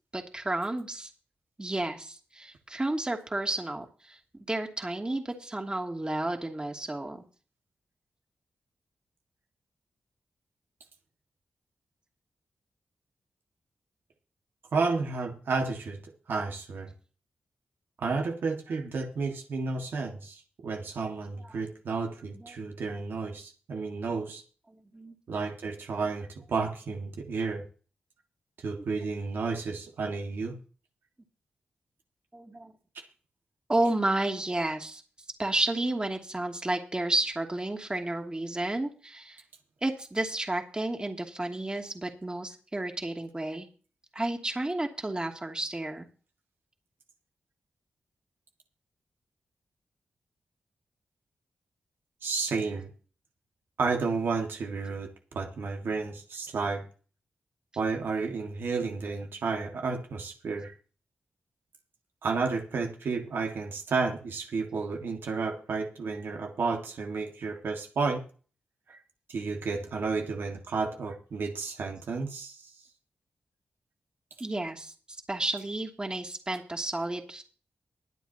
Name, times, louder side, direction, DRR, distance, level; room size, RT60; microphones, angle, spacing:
voice 1, 0.1-1.1 1.6-4.2 4.5-7.2 22.3-22.6 22.9-23.0 24.7-25.1 32.3-32.7 33.7-35.0 35.4-39.4 39.8-43.7 44.1-46.1 74.4-74.9 75.3-77.4, right 2 dB, 25° right, 3 dB, 2.7 m, -31 dB
voice 2, 14.7-16.9 18.0-24.4 25.3-27.6 28.6-30.6 33.0-33.1 52.2-52.9 53.8-56.8 57.8-60.7 62.2-68.2 68.9-69.0 69.3-72.7, right 4 dB, 80° right, 3 dB, 1.8 m, -32 dB
22.5 x 8.1 x 2.9 m, 0.38 s
cardioid pair, 50°, 4 cm